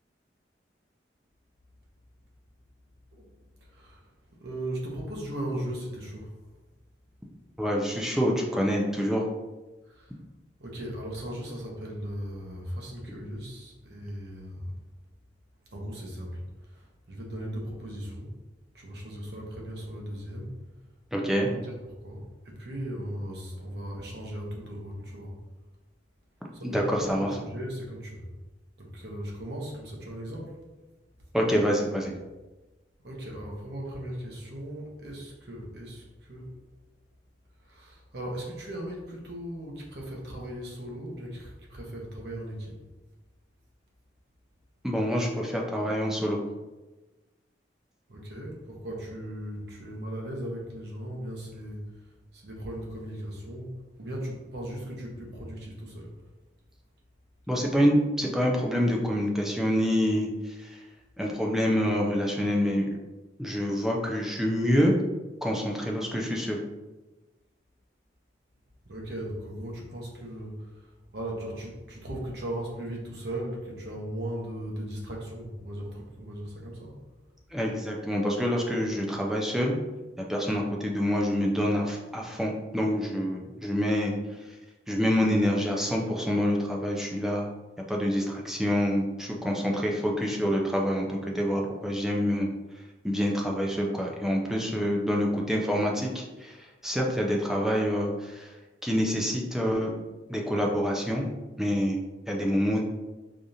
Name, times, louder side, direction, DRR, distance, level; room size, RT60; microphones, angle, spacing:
voice 1, 3.7-4.0 4.4-6.3 9.9-10.1 10.6-14.7 15.7-16.4 16.7-18.3 18.7-20.5 21.4-25.4 26.5-28.3 28.8-30.6 33.0-36.5 37.6-42.8 48.1-51.9 52.3-56.1 68.8-76.9, right 1 dB, 65° right, -2 dB, 0.9 m, -37 dB
voice 2, 7.6-9.3 21.1-21.5 26.6-27.4 31.3-32.1 44.8-46.4 57.5-60.8 61.2-62.9 63.4-64.9 65.4-66.6 77.5-79.8 80.2-84.1 84.9-87.5 87.9-92.5 93.0-98.5 98.8-99.9 100.3-101.2 101.6-102.8, equal, ahead, -1 dB, 0.4 m, -27 dB
4.8 x 2.5 x 2.7 m, 1.2 s
head